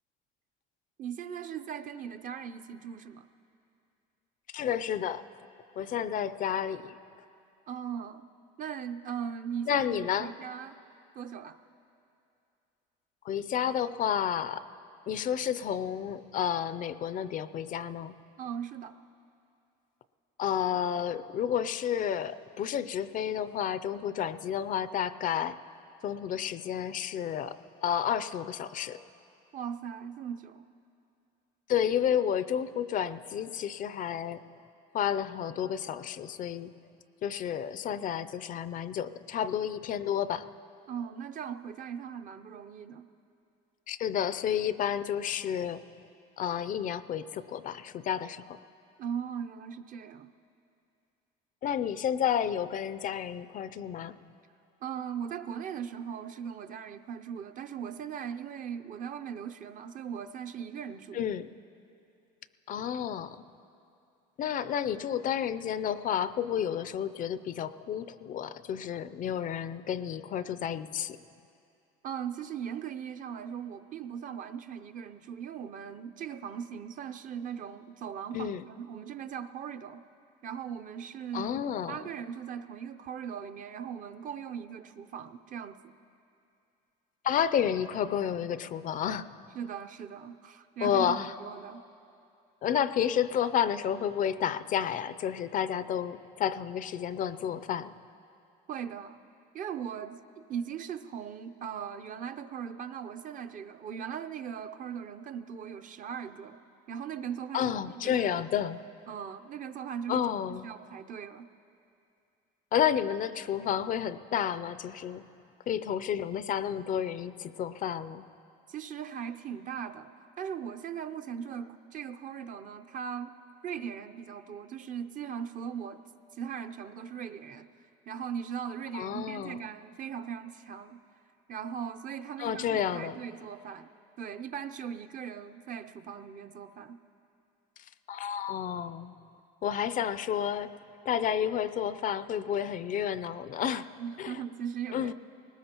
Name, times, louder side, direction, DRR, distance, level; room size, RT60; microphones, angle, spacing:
voice 1, 1.0-3.3 7.7-8.2 8.6-10.8 11.1-11.6 18.4-19.0 29.5-30.6 40.9-43.1 49.0-50.3 54.8-61.2 72.0-80.0 80.4-81.6 81.9-85.8 89.5-91.8 98.7-99.2 99.5-106.6 106.9-107.7 108.0-108.4 109.1-110.3 110.6-111.5 118.7-123.3 123.6-126.0 126.3-127.7 128.1-131.0 131.5-133.9 134.2-137.0 144.0-145.1, right 8 dB, 45° right, 9 dB, 0.6 m, -39 dB
voice 2, 4.5-5.2 5.8-6.9 9.7-10.3 13.2-14.6 15.1-18.2 20.4-25.6 26.0-29.0 31.7-34.4 34.9-36.7 37.2-40.5 43.9-45.8 46.4-48.6 51.6-54.2 61.1-61.5 62.7-63.4 64.4-71.2 78.3-78.6 81.3-82.0 87.2-89.3 90.8-91.3 92.6-97.9 107.5-108.8 110.1-110.7 112.7-115.2 115.7-118.3 128.9-129.6 132.4-133.2 138.1-139.1 139.6-140.7 141.1-143.9 144.2-144.4 144.9-145.1, left 9 dB, 45° left, 15 dB, 0.4 m, -31 dB
20.0 x 19.0 x 2.9 m, 2.6 s
supercardioid pair, 105°, 20 cm